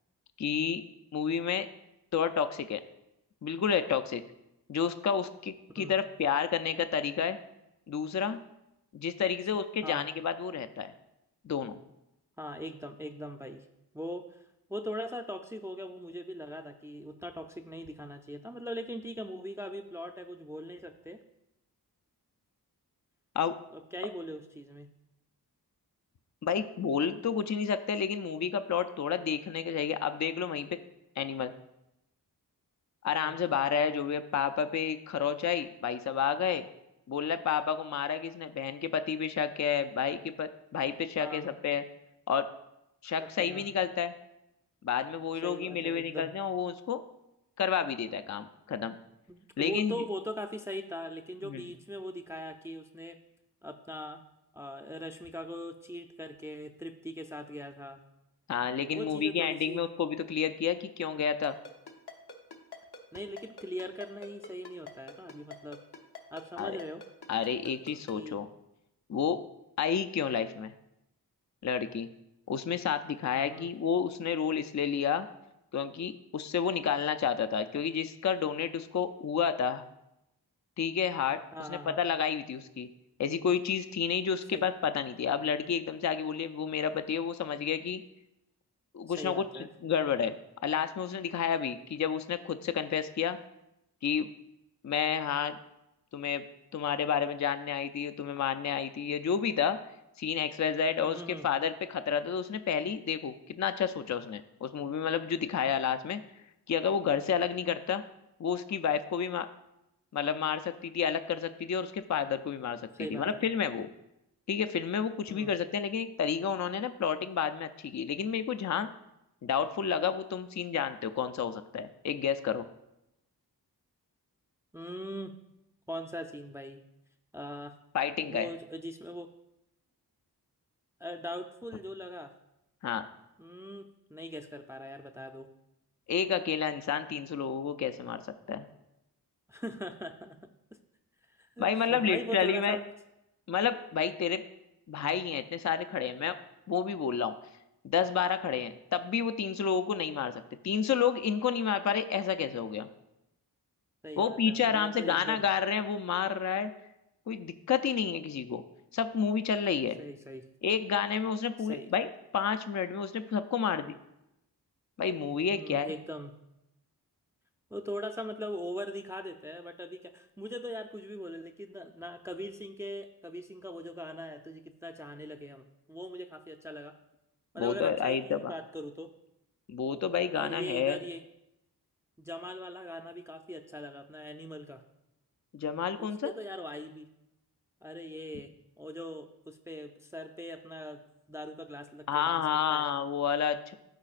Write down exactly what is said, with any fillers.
कि मूवी में थोड़ा टॉक्सिक है, बिल्कुल है टॉक्सिक। जो उसका उसकी की हम्म, तरफ प्यार करने का तरीका है, दूसरा जिस तरीके से उसके जाने के हाँ बाद वो रहता है, दोनों। हाँ एकदम एकदम भाई। वो वो थोड़ा सा टॉक्सिक हो गया, वो मुझे भी लगा था कि उतना टॉक्सिक नहीं दिखाना चाहिए था मतलब, लेकिन ठीक है मूवी का अभी प्लॉट है, कुछ बोल नहीं सकते। अब अब क्या ही बोले उस चीज़ में। भाई बोल तो कुछ ही नहीं सकते, लेकिन मूवी का प्लॉट थोड़ा देखने का चाहिए। अब देख लो वहीं पे एनिमल आराम से बाहर आया, जो भी है, पापा पे खरोच आई, भाई सब आ गए, बोल रहे पापा को मारा किसने, बहन के पति पे शक है, भाई के प, भाई पे शक है, सब हाँ पे है। और शक सब पे सही भी हाँ। निकलता है, बाद में वो लोग सही ही बात मिले है हुए एकदम। निकलते हैं और वो उसको करवा भी देता है, काम खत्म। वो लेकिन तो वो तो काफ़ी सही था, लेकिन जो हम्म, बीच में वो दिखाया कि उसने अपना अ, रश्मिका को चीट करके तृप्ति के साथ गया था, हाँ, लेकिन वो मूवी चीज़ें की थोड़ी सी। एंडिंग में उसको भी तो क्लियर किया कि क्यों गया था। नहीं लेकिन क्लियर करना ही सही नहीं होता है ना अभी मतलब, आप समझ अरे रहे हो अरे एक चीज कि। सोचो, वो आई क्यों लाइफ में, लड़की, उसमें साथ दिखाया हाँ कि वो उसने रोल इसलिए लिया क्योंकि उससे वो निकालना चाहता था, क्योंकि जिसका डोनेट उसको हुआ था, ठीक है, हार्ट हाँ उसने हाँ पता हाँ। लगाई हुई थी उसकी, ऐसी कोई चीज थी नहीं जो उसके सही पास पता नहीं थी। अब लड़की एकदम से आगे बोली वो मेरा पति है, वो समझ गया कि कुछ सही ना बात कुछ है। गड़बड़ है। और लास्ट में उसने दिखाया भी कि जब उसने खुद से कन्फेस किया कि मैं, हाँ, तुम्हें तुम्हारे बारे में जानने आई थी, तुम्हें मारने आई थी, ये जो भी था सीन एक्स वाई जेड, और हम्म उसके हम्म। फादर पे खतरा था, तो उसने पहले ही देखो कितना अच्छा सोचा उसने उस मूवी में, मतलब जो दिखाया लास्ट में, कि अगर वो घर से अलग नहीं करता, वो उसकी वाइफ को भी मार, मतलब मार सकती थी, अलग कर सकती थी, और उसके फादर को भी मार सकती सही थी, बात मतलब है। फिल्म है वो। ठीक है, फिल्म में वो कुछ भी कर हम्म। सकते हैं, लेकिन एक तरीका उन्होंने ना प्लॉटिंग बाद में अच्छी की। लेकिन मेरे को जहाँ डाउटफुल लगा, वो तुम सीन जानते हो कौन सा हो सकता है, एक गैस करो। हम्म, कौन सा सीन भाई। आ, फाइटिंग का वो है। जिसमें वो डाउटफुल जो लगा। हाँ, हम्म, नहीं गेस कर पा रहा यार, बता दो। एक अकेला इंसान तीन सौ लोगों को कैसे मार सकता है भाई, मतलब भाई वो लिटरली थोड़ा मैं, सा। मतलब भाई तेरे भाई हैं इतने सारे खड़े हैं, मैं वो भी बोल रहा हूँ, दस बारह खड़े हैं, तब भी वो तीन सौ लोगों को नहीं मार सकते। तीन सौ लोग इनको नहीं मार पा रहे, ऐसा कैसे हो गया। सही वो बात है, पीछे आराम मैं से तो गाना एकदम। गा रहे हैं, वो मार रहा है, कोई दिक्कत ही नहीं है किसी को, सब मूवी चल रही है। सही सही एक गाने में उसने पूरी सही। भाई, पांच मिनट में उसने सबको मार दी। भाई मूवी है क्या हम्म, है। एकदम। वो थोड़ा सा मतलब ओवर दिखा देते हैं, बट अभी क्या, मुझे तो यार कुछ भी बोले, लेकिन ना, ना कबीर सिंह के, कबीर सिंह का वो जो गाना है तुझे कितना चाहने लगे हम, वो मुझे काफ़ी अच्छा लगा। मतलब वो अगर तो अच्छाई आई की दफा, बात करूँ तो। वो तो भाई और गाना ये है। इधर ये जमाल वाला गाना भी काफ़ी अच्छा लगा, अपना एनिमल का। जमाल कौन उस सा। पे तो यार वाई भी। अरे ये वो जो उस पे सर पे अपना दारू का ग्लास रख के हाँ डांस करता है। हाँ, वो वाला अच्छा।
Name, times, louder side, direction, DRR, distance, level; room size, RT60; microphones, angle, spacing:
voice 1, 0.4-0.8 1.1-1.7 2.1-2.8 3.4-4.2 4.7-7.4 7.9-8.4 8.9-10.9 11.4-11.8 23.4-23.6 26.4-30.7 31.2-31.5 33.0-36.7 37.1-41.8 42.3-42.5 43.0-44.1 44.8-47.0 47.6-49.0 49.6-50.0 51.4-51.6 58.5-61.6 66.6-66.8 67.3-68.5 69.1-69.4 69.8-70.7 71.6-72.1 72.5-75.3 75.7-79.8 80.8-81.4 81.7-82.9 83.2-88.0 88.9-90.3 90.6-93.4 94.0-94.3 94.8-95.6 96.1-96.4 96.7-99.8 100.2-106.2 106.7-108.0 108.4-109.5 110.1-113.9 114.5-118.9 119.4-122.7 127.9-128.5 132.8-133.1 136.1-138.2 138.5-138.7 141.6-142.8 143.5-144.4 144.9-146.4 146.7-147.3 147.8-152.9 154.2-156.7 157.3-158.6 158.9-160.0 160.6-162.1 162.3-163.9 165.0-165.9 177.6-178.5 179.7-181.0 185.5-186.3 192.1-193.7, left 7 dB, 50° left, 11 dB, 0.4 m, -30 dB
voice 2, 12.4-13.7 13.9-14.4 14.7-21.2 23.7-24.9 33.1-33.4 41.2-41.5 43.2-43.7 45.4-46.3 49.3-53.2 53.6-54.2 54.5-58.0 58.9-59.8 63.1-65.8 66.3-67.0 68.1-68.4 73.4-73.7 81.5-82.0 84.5-84.6 89.2-89.7 101.0-101.5 112.9-113.4 115.3-115.6 124.7-125.3 125.9-126.8 127.3-127.7 128.2-129.3 131.0-132.3 133.4-135.5 139.5-140.4 141.4-142.9 154.0-155.4 160.0-160.5 161.6-161.9 165.5-166.3 167.7-177.0 177.5-179.1 180.3-181.2 182.2-184.8 186.0-187.1 187.8-188.5 188.8-191.0 191.3-192.4 192.7-192.9, equal, 5° right, 6 dB, 0.4 m, -41 dB
Ringtone, 61.4-68.1, left 4 dB, 80° left, 1.0 m, -44 dB
13.0 x 4.7 x 2.5 m, 0.88 s
wide cardioid pair, 50°, 39 cm